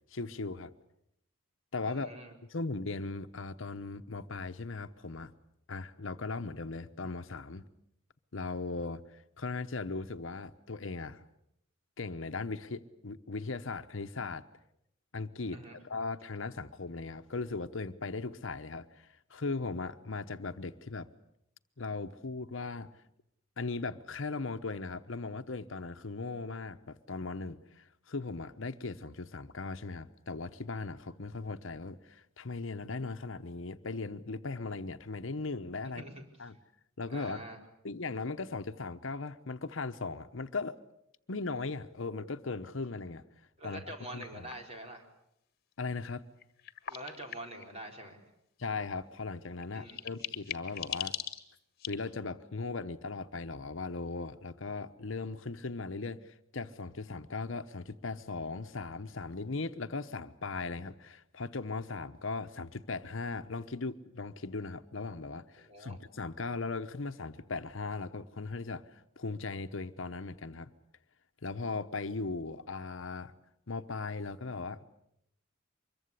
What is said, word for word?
ชิวๆครับแต่ว่าแบบอืมช่วงผมเรียนอ่าตอนมปลายใช่ไหมครับผมอ่ะอ่ะเราก็เล่าเหมือนเดิมเลยตอนมสามเราค่อนข้างที่จะรู้สึกว่าตัวเองอ่ะเก่งในด้านวิทยวิทยาศาสตร์คณิตศาสตร์อังกฤษอืมแล้วก็ทางด้านสังคมอะไรเงี้ยครับก็รู้สึกว่าตัวเองไปได้ทุกสายเลยครับคือผมอ่ะมาจากแบบเด็กที่แบบเราพูดว่าอันนี้แบบแค่เรามองตัวเองนะครับเรามองว่าตัวเองตอนนั้นคือโง่มากแบบตอนมหนึ่ง คือผมอะได้เกรดสองจุดสามเก้าใช่ไหมครับแต่ว่าที่บ้านอะเขาไม่ค่อยพอใจว่าทำไมเรียนเราได้น้อยขนาดนี้ไปเรียนหรือไปทำอะไรเนี่ยทำไมได้หนึ่งได้อะไรบ้างเราก็อ่แบบว่าาเฮ้ยอย่างน้อยมันก็สองจุดสามเก้าป่ะมันก็ผ่านสองอะมันก็ไม่น้อยอะเออมันก็เกินครึ่งอะไรเงี้ยแต่เรามันก็จบมหนึ่งก็ได้ใช่ไหมล่ะอะไรนะครับมันก็จบมหนึ่งก็ได้ใช่ไหมใช่ครับพอหลังจากนั้นอะอืมเริ่มคิดแล้วว่าแบบว่าเฮ้ยเราจะแบบโง่แบบนี้ตลอดไปเหรอว่าโลแล้วก็เริ่มขึ้นขึ้นมาเรื่อยๆจากสองจุดสามเก้าก็สองจุดแปดสอง สาม สามนิดๆแล้วก็สามปลายอะไรครับ พอจบม สามก็สามจุดแปดห้าลองคิดดูลองคิดดูนะครับระหว่างแบบว่าโอ้สองจุดสามเก้าแล้วเราก็ขึ้นมาสามจุดแปดห้าแล้วก็ค่อนข้างที่จะภูมิใจในตัวเองตอนนั้นเหมือนกันครับแล้วพอไปอยู่อ่ามปลายเราก็แบบว่า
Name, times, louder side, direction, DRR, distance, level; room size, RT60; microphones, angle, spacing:
voice 1, 0.1-0.7 1.7-2.1 2.5-5.3 5.7-7.7 8.3-11.2 12.0-14.4 15.1-21.1 21.8-22.9 23.6-36.0 36.4-36.6 37.0-37.4 37.8-40.8 41.3-43.2 43.6-44.5 45.8-46.2 48.6-51.1 51.9-70.7 71.4-73.3 73.7-74.8, left 3 dB, 65° left, 9 dB, 1.0 m, -38 dB
voice 2, 1.8-2.3 15.5-15.8 36.0-36.2 37.1-37.6 43.6-45.0 46.9-48.2 49.7-50.1 65.6-66.0, right 1 dB, 30° right, 3 dB, 4.3 m, -45 dB
sound 1, 44.2-44.7 46.4-47.8 49.2-49.3 49.6-52.0, left 10 dB, 50° left, 1.6 m, -40 dB
24.5 x 22.5 x 8.3 m, 0.78 s
head